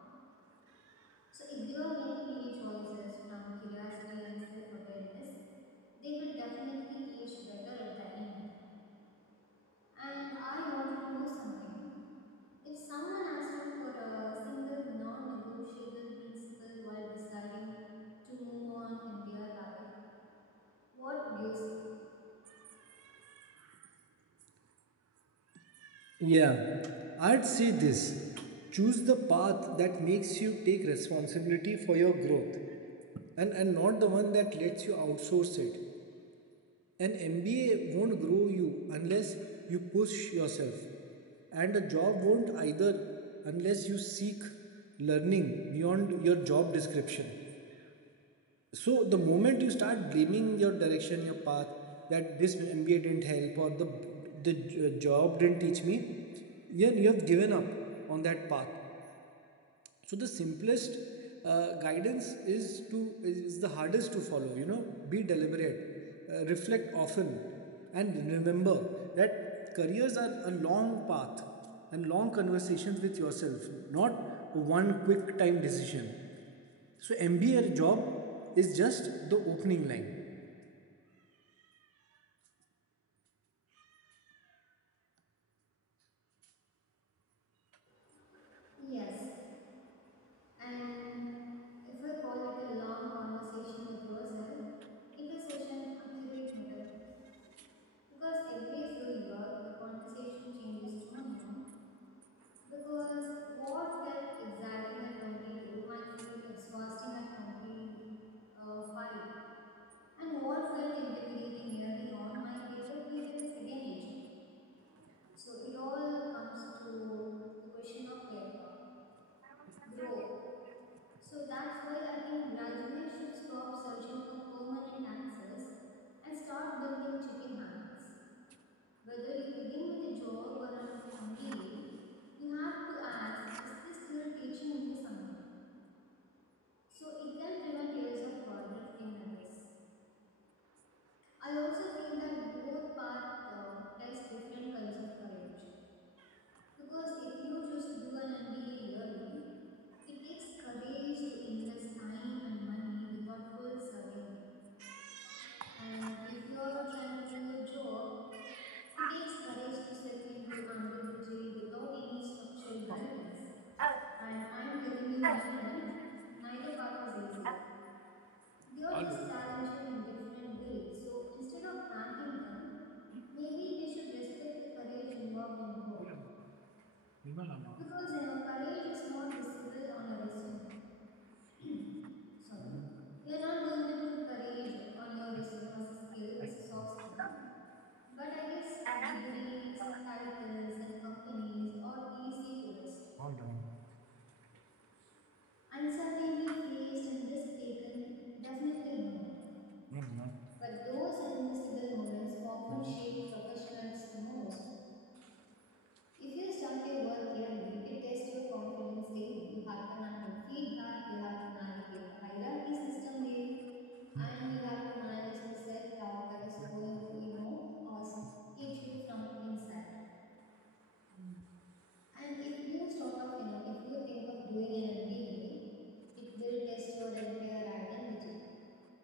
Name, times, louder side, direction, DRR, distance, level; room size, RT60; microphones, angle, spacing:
voice 1, 1.3-5.3 5.9-8.8 9.3-9.5 9.8-11.9 12.6-17.8 18.2-19.9 20.4-20.6 20.9-21.8 22.3-22.7 87.9-94.7 95.1-97.8 98.1-102.2 102.5-109.5 109.9-114.2 115.4-117.4 117.7-118.8 119.7-120.8 121.2-125.6 126.2-127.9 129.0-131.8 132.4-135.5 136.9-139.4 141.2-145.5 146.7-149.4 150.0-154.4 155.7-158.2 159.0-163.3 164.2-165.8 166.3-167.6 168.7-172.7 173.3-176.0 177.7-180.6 181.5-181.9 182.4-182.8 183.2-187.3 188.0-193.1 195.6-199.5 200.6-204.7 206.2-213.5 214.1-218.1 218.5-219.9 222.1-225.6 226.2-228.4, left 1 dB, 70° left, -7 dB, 2.5 m, -42 dB
voice 2, 26.2-26.6 27.2-28.5 28.7-32.5 33.4-35.7 37.0-39.3 39.7-40.7 41.5-43.0 43.4-44.5 45.0-47.3 48.7-51.7 52.1-56.0 56.7-57.7 58.1-58.7 60.1-60.9 61.4-65.8 66.3-67.4 67.9-68.8 69.2-69.3 69.7-71.3 71.9-74.2 74.5-76.1 77.0-78.1 78.6-80.1 154.8-155.9 158.5-159.1 160.5-160.6 163.8-164.0 165.2-165.4 167.4-167.6 168.9-169.1 173.1-173.2 176.0-176.2 177.2-177.8 182.6-182.9 187.2-187.5 188.9-189.2 189.8-190.0 193.2-193.6 199.9-200.3 202.7-203.0 214.2-214.3 216.6-216.7 221.2-221.4, right 5 dB, 85° right, 10 dB, 0.5 m, -31 dB
13.5 x 6.4 x 4.1 m, 2.7 s
head